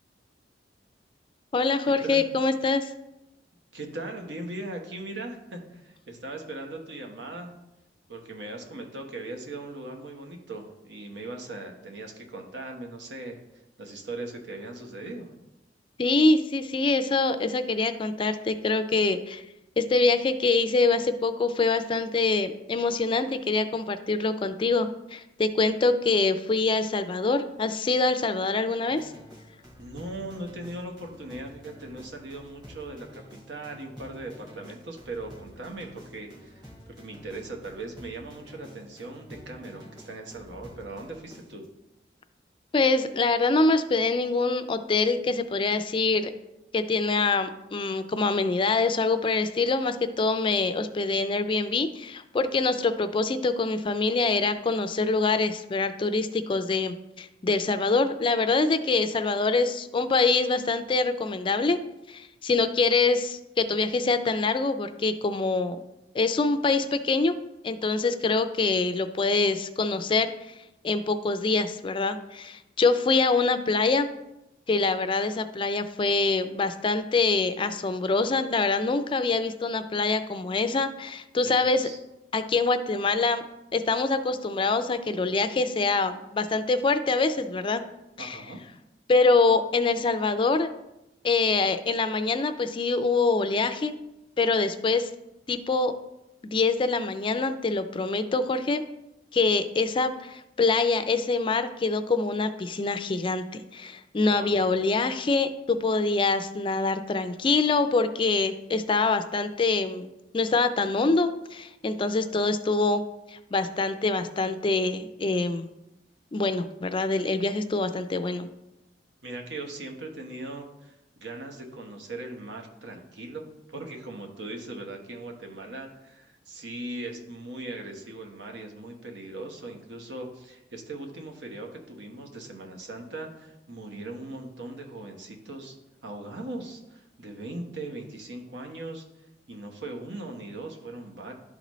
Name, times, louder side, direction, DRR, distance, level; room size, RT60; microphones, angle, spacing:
voice 1, 1.5-2.9 16.0-19.4 19.8-29.1 42.7-46.3 46.7-61.8 62.1-65.8 66.1-67.4 67.6-70.3 70.8-74.1 74.7-81.9 82.3-83.4 83.7-87.8 88.2-88.4 89.1-90.7 91.2-93.9 94.4-95.1 95.5-95.9 96.4-98.8 99.3-110.1 110.3-113.0 113.3-115.7 116.3-118.5, left 3 dB, 30° left, 10 dB, 0.4 m, -25 dB
voice 2, 3.7-7.5 8.1-13.4 13.8-15.3 29.8-41.7 81.4-82.0 88.2-88.6 104.3-104.9 119.2-135.7 136.0-141.3, right 2 dB, 75° right, 2 dB, 1.1 m, -39 dB
sound 1, 28.9-41.7, equal, 25° right, 1.7 m, -49 dB
11.0 x 3.9 x 3.1 m, 0.91 s
head